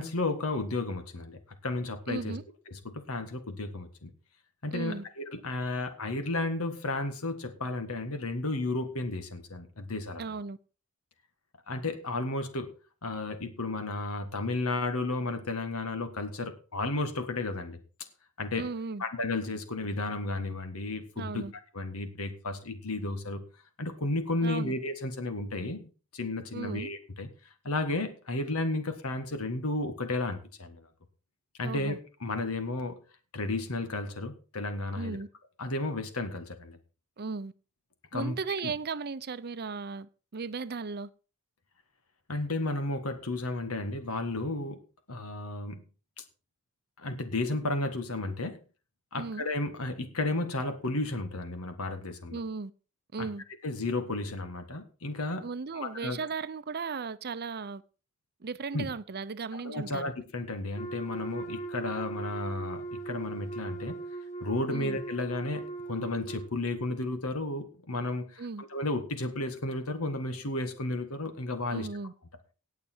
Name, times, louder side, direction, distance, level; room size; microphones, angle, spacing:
voice 1, 0.0-2.4 2.7-4.1 4.6-10.2 11.7-12.7 13.0-17.8 18.4-18.7 19.0-21.4 21.7-23.4 23.8-27.3 27.6-30.9 31.6-33.0 33.3-35.2 35.6-36.8 38.1-38.3 38.6-38.7 42.3-44.8 45.1-45.8 46.2-46.3 47.0-48.6 49.1-52.4 53.2-53.3 53.6-55.5 55.7-56.2 58.7-58.9 59.6-64.0 64.4-71.9, left 2 dB, 80° left, 1.7 m, -33 dB
voice 2, 2.1-2.4 4.7-5.0 10.2-10.6 18.6-19.0 21.2-21.5 24.4-24.7 26.5-26.9 31.6-32.0 35.0-35.3 37.2-37.5 38.1-41.1 49.2-49.4 52.3-52.7 53.1-53.4 55.4-57.8 58.4-60.1 64.7-65.0 68.4-68.6 71.7-72.1, right 4 dB, 45° right, 0.7 m, -36 dB
Wind instrument woodwind instrument, 60.7-66.5, right 3 dB, 35° left, 1.4 m, -39 dB
18.5 x 6.8 x 4.5 m
head